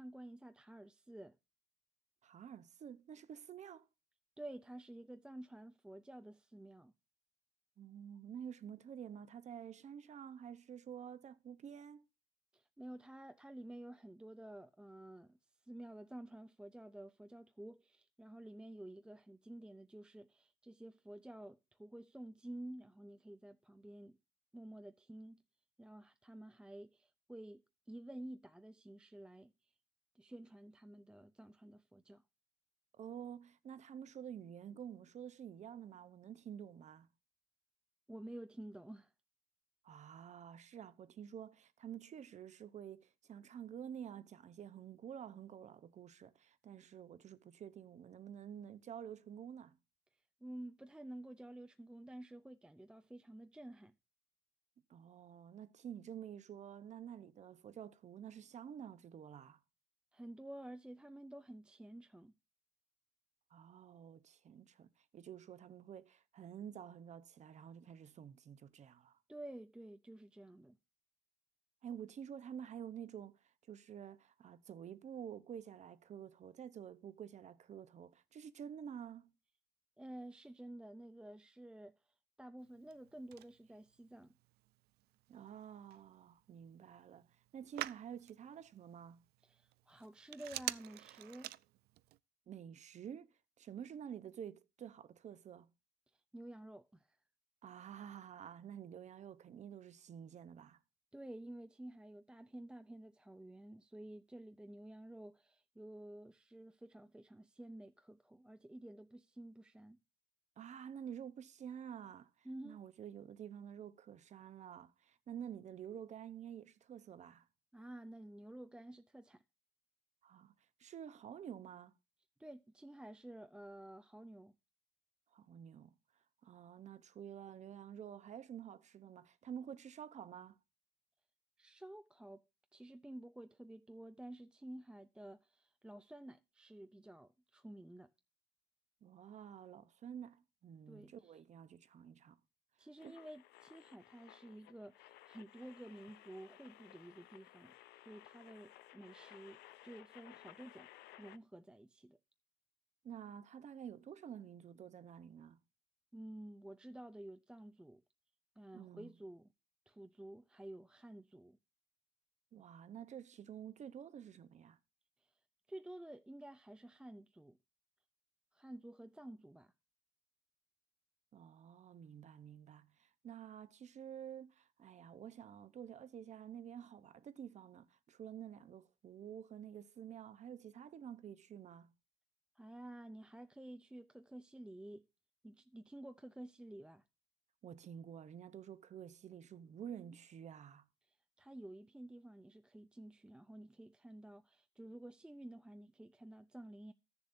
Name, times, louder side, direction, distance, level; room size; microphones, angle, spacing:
voice 1, 0.0-1.4 4.4-6.9 12.5-24.2 24.5-25.4 25.8-27.6 27.9-29.8 30.1-32.2 38.1-39.1 50.4-53.9 60.1-62.4 69.3-70.8 80.0-84.3 89.4-91.5 96.1-97.2 101.1-110.0 112.4-112.8 117.7-119.4 122.4-124.5 131.6-132.4 132.7-138.1 140.9-141.4 142.8-147.8 148.0-150.9 151.2-152.2 156.1-158.0 158.6-159.5 159.9-161.6 165.2-165.4 165.7-167.6 168.5-169.7 182.6-185.1 185.4-187.0 191.0-196.9, right 1 dB, 5° right, 0.4 m, -52 dB
voice 2, 2.2-3.9 7.8-12.0 32.9-37.1 39.8-49.8 54.9-59.6 63.5-69.2 71.8-73.4 73.7-79.3 85.3-87.3 87.5-89.2 92.5-93.3 93.6-95.7 97.6-100.8 110.6-117.5 120.2-120.5 120.8-121.9 125.3-126.0 126.4-130.6 139.0-142.4 143.0-143.1 153.0-155.6 158.7-159.1 162.5-164.8 171.3-181.9 187.6-190.9, right 9 dB, 45° right, 0.7 m, -50 dB
Telephone, 82.6-92.2, right 16 dB, 70° right, 0.4 m, -49 dB
sound 1, 143.0-151.4, left 15 dB, 75° left, 0.5 m, -59 dB
14.5 x 6.9 x 2.6 m
cardioid pair, 110°, 17 cm